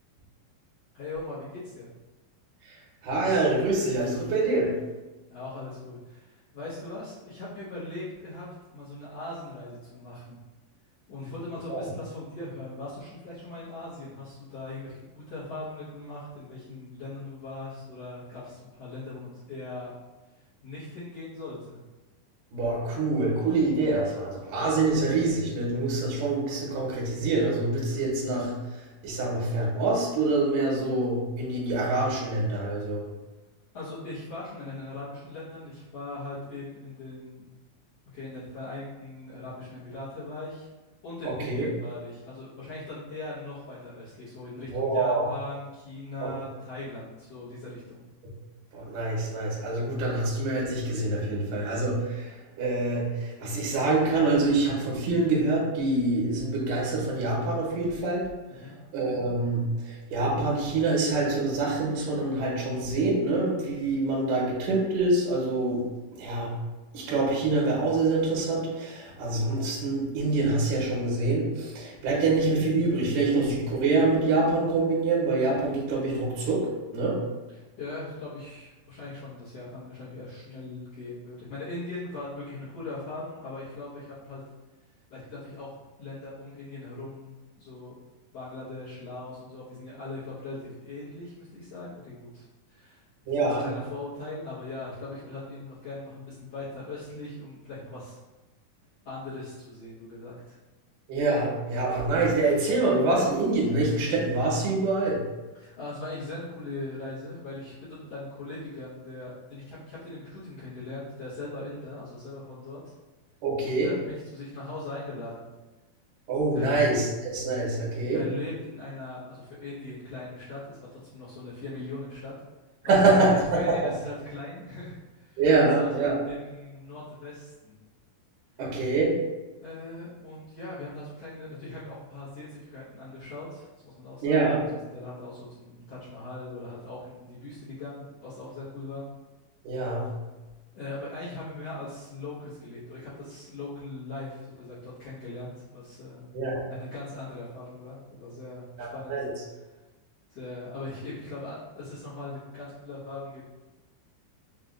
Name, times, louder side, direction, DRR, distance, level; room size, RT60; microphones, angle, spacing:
voice 1, 0.9-1.9 5.3-8.5 8.7-10.4 11.1-19.9 20.3-21.8 33.7-37.4 38.1-40.7 41.0-48.0 58.5-58.7 77.8-84.4 85.1-88.0 88.3-93.0 93.4-98.2 99.0-100.6 105.6-112.9 113.6-115.5 116.5-116.9 118.1-122.3 122.8-125.4 125.8-127.8 129.6-134.5 134.8-139.0 140.7-146.3 146.7-149.2 150.3-153.4, left 2 dB, 65° left, -12 dB, 1.6 m, -40 dB
voice 2, 2.6-4.8 11.7-11.8 22.5-33.1 41.2-41.7 44.6-45.3 46.2-46.3 48.7-58.3 58.5-58.7 58.9-65.8 66.1-66.6 66.9-77.2 93.3-93.7 101.1-105.3 113.4-113.9 116.3-118.3 122.9-123.9 125.4-126.2 128.6-129.1 134.2-134.6 139.6-140.1 146.3-146.6 148.8-149.3, right 2 dB, 70° right, -4 dB, 2.5 m, -26 dB
6.3 x 2.4 x 2.4 m, 1.1 s
omnidirectional pair, 4.2 m